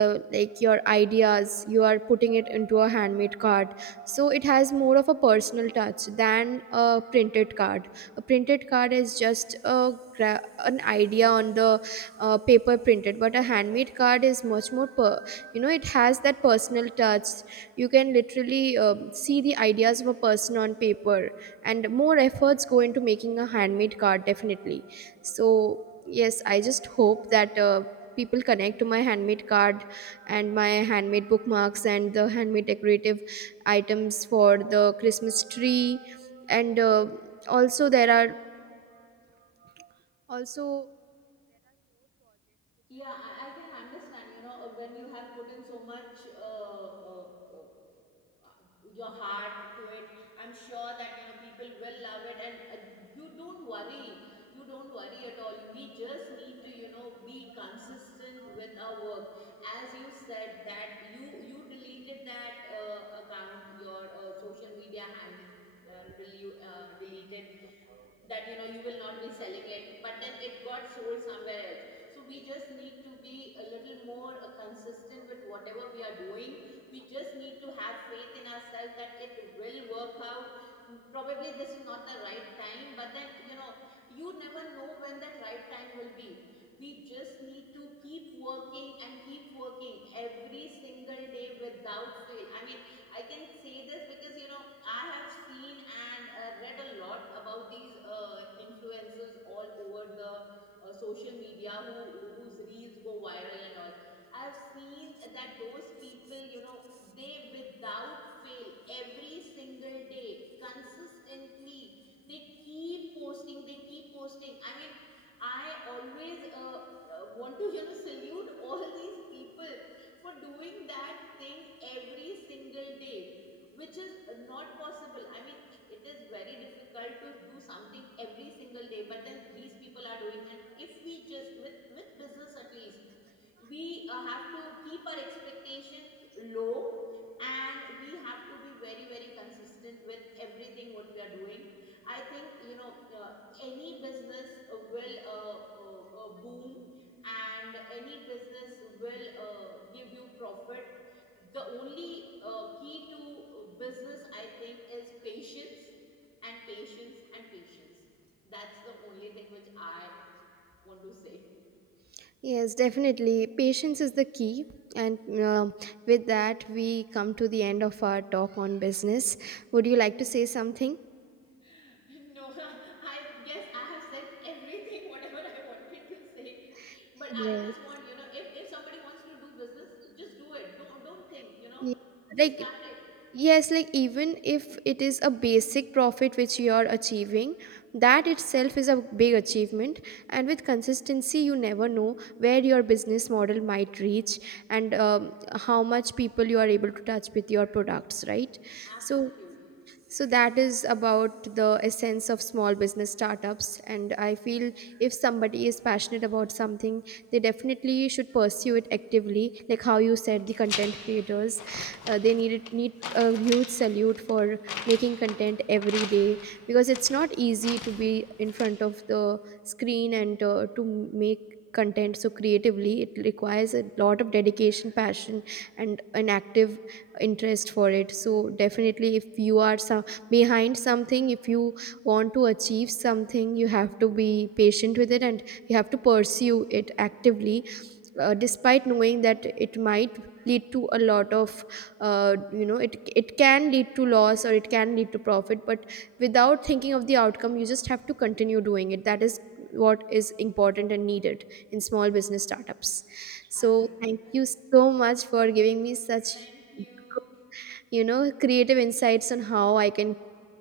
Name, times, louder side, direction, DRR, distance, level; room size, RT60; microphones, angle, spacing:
voice 1, 0.0-27.9 28.2-37.2 37.4-38.3 40.3-40.9 162.4-164.6 164.9-171.0 177.3-177.6 181.8-181.9 182.3-182.5 183.3-199.3 200.1-214.6 214.9-219.4 219.8-221.4 221.7-237.9 238.2-240.1 240.5-242.9 243.2-249.3 249.6-256.4 257.1-257.2 257.5-260.1, right 9 dB, 35° right, 20 dB, 0.4 m, -25 dB
voice 2, 42.9-47.7 48.2-65.5 65.8-67.8 68.2-123.3 123.7-125.6 125.9-133.0 133.4-155.9 156.4-157.9 158.4-160.3 160.8-161.5 171.6-181.9 182.3-183.1 198.8-199.8 253.5-253.9 254.2-254.4 256.3-257.4, equal, 15° left, -2 dB, 4.6 m, -44 dB
sound 1, 210.4-211.2 211.5-212.8 213.0-215.5 215.7-216.5 216.8-218.1 218.4-218.7, left 8 dB, 80° left, 1.5 m, -37 dB
26.5 x 15.5 x 8.4 m, 2.4 s
cardioid pair, 90°, 30 cm